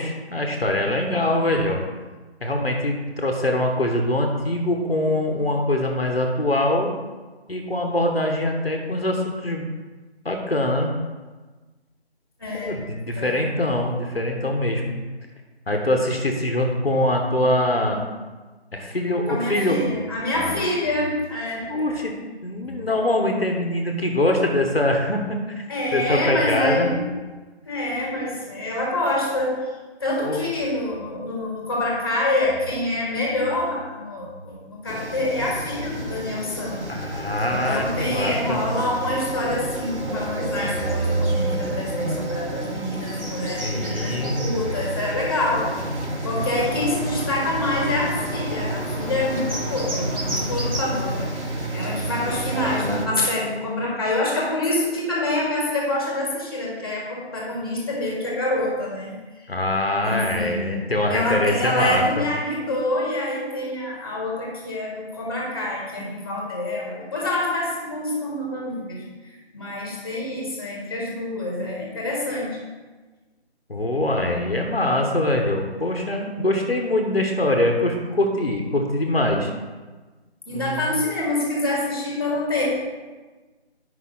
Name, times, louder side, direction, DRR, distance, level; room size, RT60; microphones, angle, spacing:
voice 1, 0.0-1.8 2.4-6.9 7.5-9.7 10.2-10.9 12.6-15.0 15.7-18.0 18.7-19.8 20.3-20.6 21.7-22.1 22.4-25.4 25.9-27.0 30.2-30.4 36.9-38.6 43.6-44.4 59.5-62.0 73.7-79.5 80.5-80.9, left 1 dB, 60° left, 2 dB, 1.3 m, -23 dB
voice 2, 12.4-12.8 13.2-13.6 19.3-22.0 25.7-27.0 27.6-29.6 30.0-36.8 37.5-45.9 46.2-51.3 51.7-59.1 60.0-60.6 61.1-72.6 80.4-82.6, left 1 dB, 20° left, -4 dB, 1.6 m, -26 dB
sound 1, 34.9-53.1, right 1 dB, 90° right, 1.6 m, -29 dB
9.7 x 5.4 x 4.1 m, 1.3 s
figure-of-eight pair, 165°, 33 cm